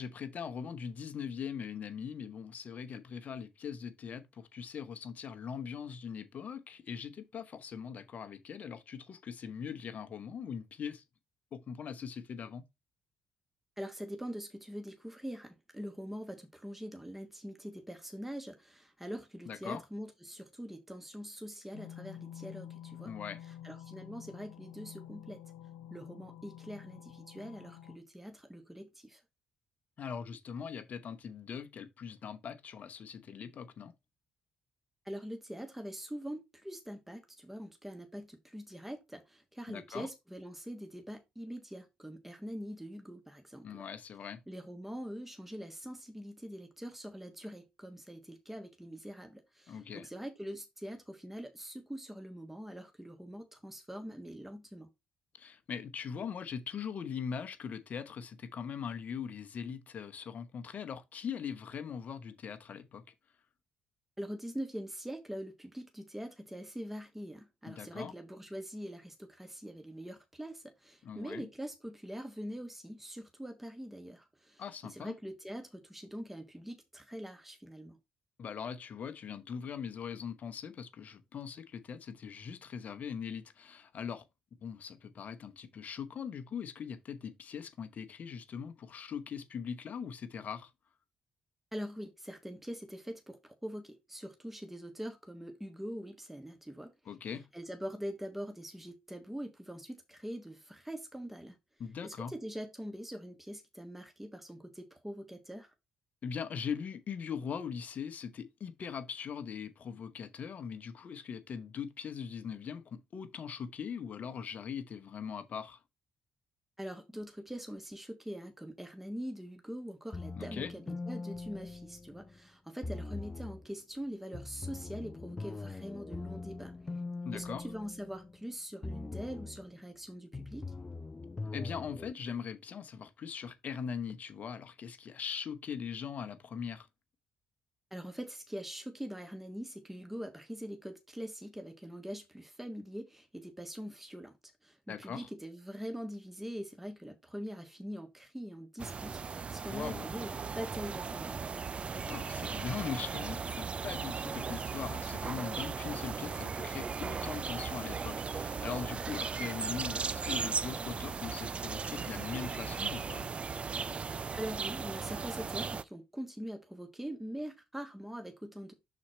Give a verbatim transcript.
J'ai prêté un roman du dix-neuvième à une amie, mais bon, c'est vrai qu'elle préfère les pièces de théâtre pour, tu sais, ressentir l'ambiance d'une époque, et j'étais pas forcément d'accord avec elle. Alors tu trouves que c'est mieux de lire un roman ou une pièce pour comprendre la société d'avant? Alors ça dépend de ce que tu veux découvrir. Le roman va te plonger dans l'intimité des personnages, alors que le D'accord? théâtre montre surtout les tensions sociales à travers les dialogues, tu vois. Ouais. Alors finalement, c'est vrai que les deux se complètent. Le roman éclaire l'individuel, alors que le théâtre, le collectif. Alors justement, il y a peut-être un type d'œuvre qui a le plus d'impact sur la société de l'époque, non? Alors le théâtre avait souvent plus d'impact, tu vois, en tout cas un impact plus direct, car les D'accord? pièces pouvaient lancer des débats immédiats, comme Hernani de Hugo par exemple. Ouais, c'est vrai. Les romans, eux, changeaient la sensibilité des lecteurs sur la durée, comme ça a été le cas avec Les Misérables. Donc OK. c'est vrai que le théâtre, au final, secoue sur le moment, alors que le roman transforme, mais lentement. Mais tu vois, moi, j'ai toujours eu l'image que le théâtre, c'était quand même un lieu où les élites, heu, se rencontraient. Alors qui allait vraiment voir du théâtre à l'époque? Alors au dix-neuvième siècle, le public du théâtre était assez varié, hein. Alors c'est vrai que D'accord. la bourgeoisie et l'aristocratie avaient les meilleures places, mais les Ouais. classes populaires venaient aussi, surtout à Paris d'ailleurs. Ah Et c'est vrai sympa. que le théâtre touchait donc à un public très large finalement. Bah, alors là, tu vois, tu viens d'ouvrir mes horizons de pensée parce que je pensais que le théâtre, c'était juste réservé à une élite. Alors, bon, ça peut paraître un petit peu choquant du coup. Est-ce qu'il y a peut-être des pièces qui ont été écrites justement pour choquer ce public-là ou c'était rare? Alors oui, certaines pièces étaient faites pour provoquer, surtout chez des auteurs comme Hugo ou Ibsen, hein, tu vois. OK, Elles abordaient d'abord des sujets tabous et pouvaient ensuite créer de vrais scandales. Est-ce que tu d'accord. es déjà tombé sur une pièce qui t'a marqué par son côté provocateur? Eh bien, j'ai lu Ubu-Roi au lycée, c'était hyper absurde et provocateur, mais du coup, est-ce qu'il y a peut-être d'autres pièces du dix-neuvième qui ont autant choqué ou alors Jarry était vraiment à part? Alors, d'autres pièces ont aussi choqué, hein, comme Hernani de Hugo ou encore La Dame aux OK, camélias de Dumas fils, tu vois. En fait, elle remettait en question les valeurs sociales et provoquait vraiment de longs débats. Est-ce que tu d'accord. vas en savoir plus sur l'une d'elles ou sur les réactions du public? Eh bien, en fait, j'aimerais bien en savoir plus sur Hernani, tu vois. Alors, qu'est-ce qui a choqué les gens à la première? Alors en fait, ce qui a choqué dans Hernani, c'est que Hugo a brisé les codes classiques avec un langage plus familier et des passions violentes. Le D'accord. public était vraiment divisé et c'est vrai que la première a fini en cris et en disputes, ce qu'on a Waouh! appelé la bataille d'Hernani. Ah, c'est bien, mais je t'avoue que c'est pas du tout cette histoire. C'est vraiment dingue qu'une seule pièce, ça peut créer autant de tensions à l'époque. Alors, du coup, après Hernani, il y a tous les autres auteurs qui ont essayé de provoquer de la même façon ou pas? Alors oui, il y a certains auteurs qui ont continué à provoquer, mais rarement avec autant de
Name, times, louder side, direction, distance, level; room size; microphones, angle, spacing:
voice 1, 0.0-11.0 11.5-12.7 19.5-19.8 23.0-23.4 30.0-33.9 39.7-40.1 43.6-44.4 49.7-50.1 55.4-63.0 67.7-68.1 71.0-71.5 74.6-75.1 78.4-84.2 84.6-90.7 97.1-97.5 101.8-102.3 106.2-115.8 120.3-120.7 127.2-127.7 131.5-136.9 144.9-145.3 149.7-150.1 151.9-163.3, left 7 dB, 55° left, 0.9 m, -41 dB
voice 2, 13.8-23.1 23.6-25.4 25.9-29.2 35.0-43.8 44.5-54.9 64.2-78.0 91.7-97.2 97.5-101.6 102.0-105.7 116.8-127.0 127.3-130.7 137.9-151.4 164.4-168.7, equal, 5° right, 1.3 m, -43 dB
sound 1, 21.7-28.0, left 11 dB, 80° left, 0.5 m, -49 dB
sound 2, 120.1-122.4 122.8-123.7 124.3-128.5 128.8-129.7 130.3-132.1, left 3 dB, 25° left, 0.4 m, -42 dB
sound 3, 148.8-165.8, right 5 dB, 40° right, 0.4 m, -37 dB
6.3 x 4.2 x 4.4 m
hypercardioid pair, 45°, 3 cm